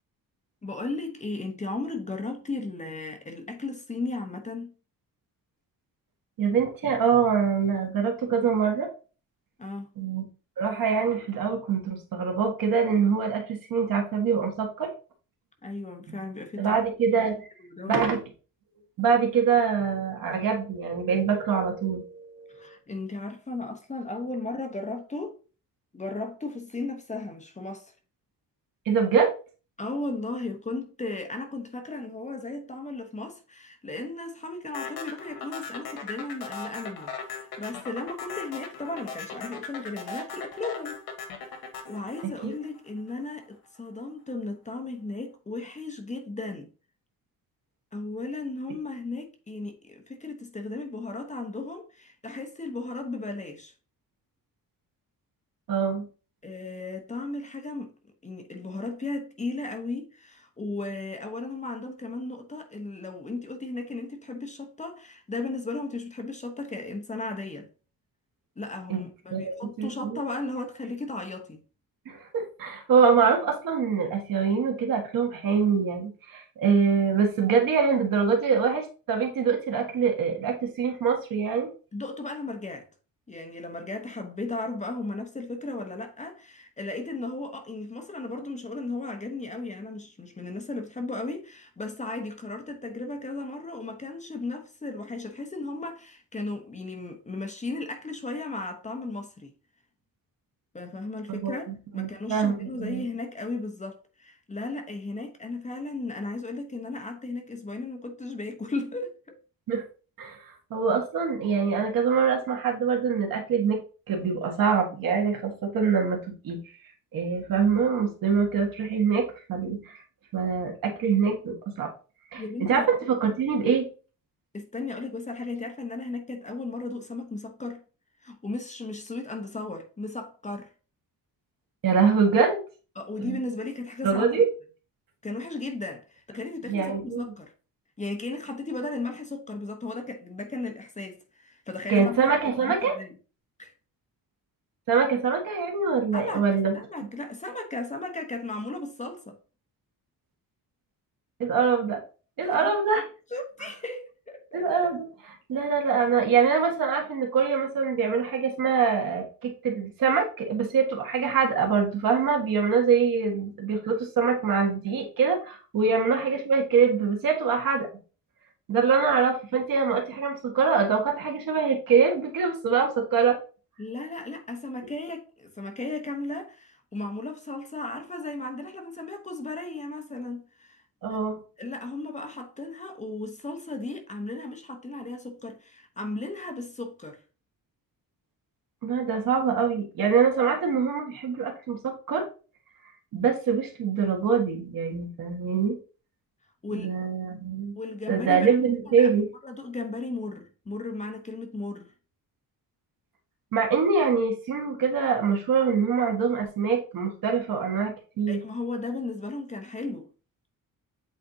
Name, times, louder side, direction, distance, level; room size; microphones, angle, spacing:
voice 1, 0.6-4.7 9.6-9.9 15.6-16.8 17.1-17.2 17.6-18.0 22.5-25.4 25.9-27.9 29.8-41.0 41.5-43.5 43.8-46.7 47.9-53.7 56.4-57.9 58.2-67.7 68.6-71.6 81.9-82.8 83.3-99.5 100.7-109.4 122.4-122.9 124.5-127.8 128.2-130.7 132.9-134.4 135.2-137.5 138.0-143.2 143.6-143.7 146.1-146.4 146.7-149.4 152.4-152.7 153.3-154.7 165.8-165.9 173.8-180.8 181.1-181.2 181.6-187.2 196.6-197.0 197.8-199.1 199.4-201.9 208.3-210.1, left 2 dB, 20° left, 1.0 m, -35 dB
voice 2, 6.4-8.9 10.0-10.2 10.6-14.9 16.1-16.2 16.6-17.4 17.9-18.2 19.0-22.6 28.8-29.3 42.2-42.5 55.7-56.0 68.9-69.0 69.3-70.2 72.0-81.7 101.3-103.0 109.7-109.8 110.2-110.4 110.7-113.8 114.1-116.6 117.1-120.0 120.3-121.9 122.3-123.9 131.8-132.6 133.2-133.4 134.0-134.5 136.7-137.2 141.9-142.9 144.9-146.7 151.4-152.0 152.4-153.0 154.5-167.9 168.7-173.4 181.0-181.4 188.8-192.2 193.1-195.8 196.7-197.8 198.1-199.2 203.5-208.4, right 6 dB, 65° right, 1.7 m, -24 dB
sound 1, 34.7-43.1, left 5 dB, 85° left, 1.4 m, -38 dB
8.2 x 4.2 x 2.8 m
cardioid pair, 125°, 36 cm